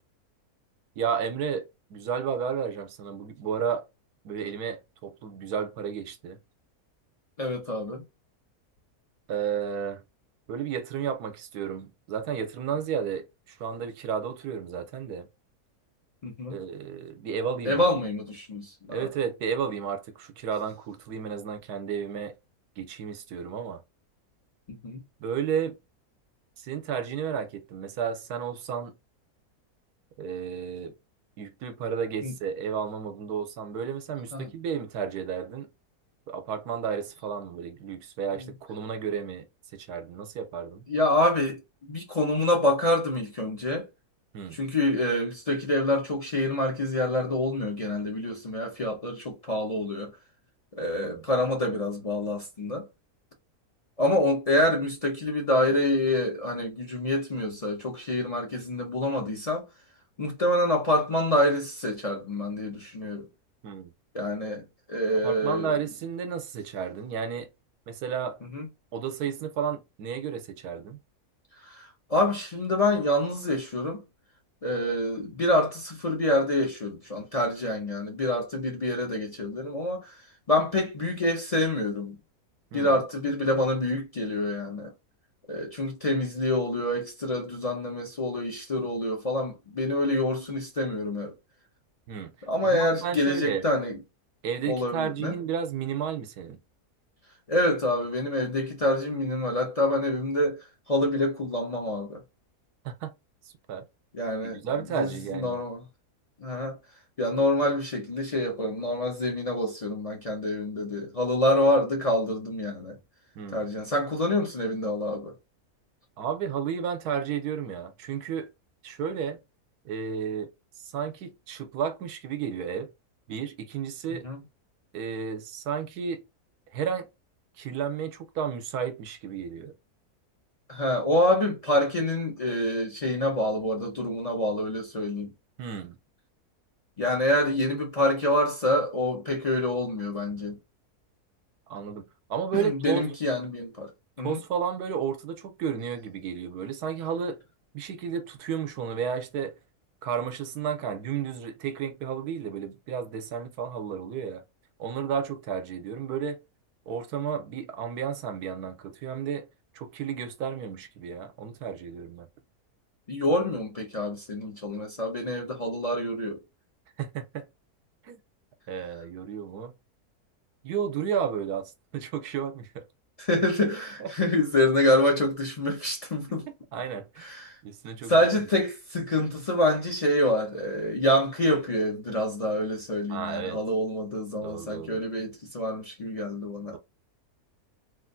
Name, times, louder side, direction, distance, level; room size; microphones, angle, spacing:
voice 1, 1.0-3.9 4.2-6.4 9.3-10.0 10.5-15.3 16.5-17.8 18.9-22.3 22.8-23.8 25.2-25.8 26.6-28.9 30.2-30.9 31.4-35.7 36.3-39.5 39.7-40.8 44.3-44.6 51.0-51.2 63.6-63.9 65.2-67.5 67.9-68.4 68.9-71.0 82.7-83.0 92.1-92.3 92.6-93.6 94.4-96.6 102.8-103.1 103.7-103.8 104.4-105.6 113.4-113.7 116.2-118.5 118.8-119.4 119.8-120.5 120.8-122.9 123.3-124.3 124.9-126.2 126.7-127.1 127.6-129.7 135.6-136.0 141.7-143.0 144.2-147.4 147.7-149.6 150.0-154.4 154.8-156.4 156.9-159.5 159.7-162.3 167.0-167.5 168.0-168.2 168.7-169.7 170.6-172.8 174.0-174.1 176.7-177.3 177.6-178.5 183.1-183.6 184.4-185.0 186.7-186.8, right 7 dB, 80° right, 1.2 m, -32 dB
voice 2, 7.4-8.0 16.2-16.6 17.7-19.1 24.7-25.0 32.2-32.3 34.3-34.5 40.9-41.6 41.9-43.9 44.5-50.1 50.7-52.9 54.0-59.6 60.2-63.3 64.1-64.6 64.9-65.7 68.5-68.7 71.6-74.0 74.6-80.1 80.5-82.2 82.7-84.9 85.5-91.3 92.5-94.0 94.7-95.4 97.5-100.6 100.9-102.2 104.1-104.6 104.9-105.8 106.4-106.8 107.2-113.0 113.5-115.3 124.1-124.4 130.7-135.3 137.0-140.6 142.5-143.9 144.2-144.4 163.1-166.4 173.2-176.4 177.2-177.6 178.1-186.8, left 1 dB, 35° left, 0.5 m, -26 dB
3.2 x 2.5 x 2.5 m
omnidirectional pair, 1.7 m